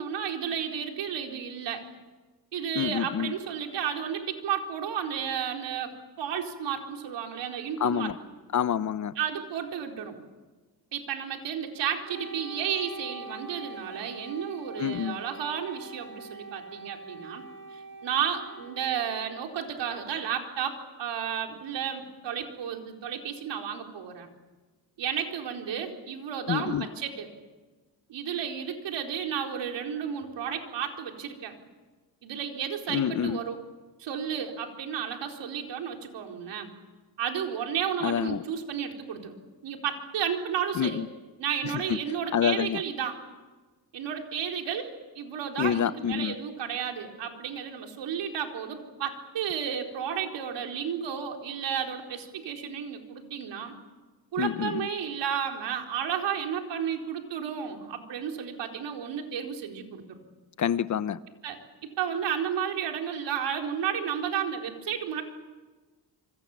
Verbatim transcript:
னா இதுல இது இருக்கு, இதுல இது இல்ல. இது ம், ம், ம். அப்படின்னு சொல்லிட்டு அது வந்து டிக் மார்க் போடும். அந்த அந்த ஃபால்ஸ் மார்க்ன்னு சொல்லுவாங்களே, அந்த இன்டூ ஆமாமா. மார்க். ஆமாமாங்க. அது போட்டு விட்டுடும். இப்ப நமக்கு இந்த ChatGPT ஏஐ செயலி வந்ததுனால என்ன ஒரு ம், ம். அழகான விஷயம் அப்படி சொல்லி பார்த்தீங்க அப்படின்னா, நான் இந்த நோக்கத்துக்காக தான் லேப்டாப் அ இல்ல தொலைபோ தொலைபேசி நான் வாங்க போறேன். எனக்கு வந்து இவ்வளோ ம், தான் ம். பட்ஜெட்டு. இதுல இருக்கிறது நான் ஒரு ரெண்டு, மூணு ப்ராடக்ட் பார்த்து வச்சிருக்கேன். இதுல எது ம், சரிப்பட்டு ம். வரும்? சொல்லு அப்படின்னு அழகா சொல்லிட்டோம்னு வச்சுக்கோங்களேன். அது ஒண்ணே ஒண்ணு மட்டும் அதாங்க. நீங்க சூஸ் பண்ணி எடுத்து குடுத்துரும். நீங்க பத்து அனுப்புனாலும் ம், சரி. ம். நான் என்னோட என்னோட அதான் அதாங்க. தேவைகள் இதான். என்னோட தேவைகள் இவ்வளோதான். இதுதான். இதுக்கு ம், மேல ம். எதுவும் கிடையாது. அப்படிங்கிறத நம்ம சொல்லிட்டா போதும். பத்து ப்ராடக்ட்டோட லிங்கோ, இல்ல அதோட ஸ்பெசிஃபிகேஷனோ நீங்க குடுத்தீங்கன்னா, ம், ம், குழப்பமே ம். இல்லாம அழகா என்ன பண்ணி குடுத்துடும் அப்படின்னு சொல்லி பார்த்தீங்கன்னா, ஒண்ணு தேர்வு செஞ்சு குடுத்துரும். கண்டிப்பாங்க. இப்ப இப்ப வந்து அந்த மாதிரி இடங்கள்ல அ முன்னாடி நம்ம தான் அந்த வெப்சைட் முன்னாடி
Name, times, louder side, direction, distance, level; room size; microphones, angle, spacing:
voice 1, 0.0-1.8 2.5-8.1 9.2-10.2 10.9-17.4 17.7-24.3 25.0-27.3 28.1-31.5 32.2-33.6 34.0-36.7 37.2-39.3 39.6-41.0 41.4-43.2 43.9-53.7 54.3-60.2 61.4-65.2, right 8 dB, 75° right, 4.3 m, -32 dB
voice 2, 2.7-3.3 7.8-8.2 8.5-9.1 14.8-15.2 26.5-26.9 32.9-33.4 38.0-38.4 40.8-41.1 42.3-42.8 45.6-46.3 54.4-54.9 60.6-61.2, left 9 dB, 40° left, 0.8 m, -27 dB
Wind instrument woodwind instrument, 12.0-20.1, right 3 dB, 45° right, 4.3 m, -44 dB
27.0 x 25.0 x 7.3 m
cardioid pair, 135°, 43 cm